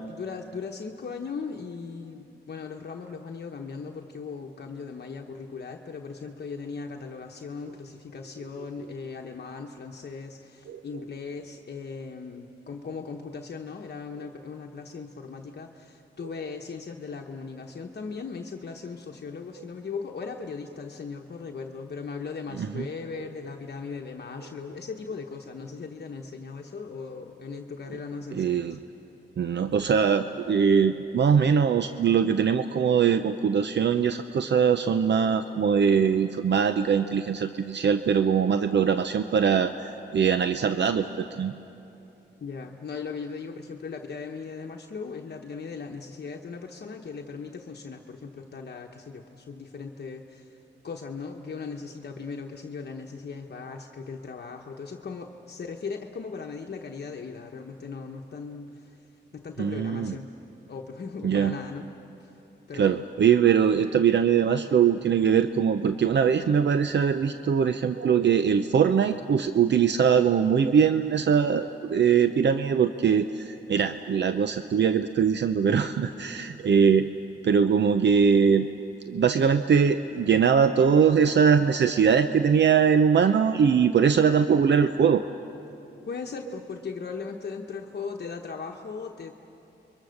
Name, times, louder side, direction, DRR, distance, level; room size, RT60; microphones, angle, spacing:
voice 1, 0.1-28.7 42.4-50.6 50.8-59.1 59.3-60.3 60.7-61.9 62.2-62.4 62.7-63.0 86.1-89.3, left 5 dB, 60° left, 2 dB, 1.1 m, -38 dB
voice 2, 28.3-28.8 29.4-41.5 59.6-60.1 61.2-61.6 62.7-77.1 77.4-78.7 79.1-85.2, right 7 dB, 65° right, 9 dB, 0.6 m, -22 dB
29.0 x 23.0 x 6.5 m, 2.9 s
wide cardioid pair, 110°, 19 cm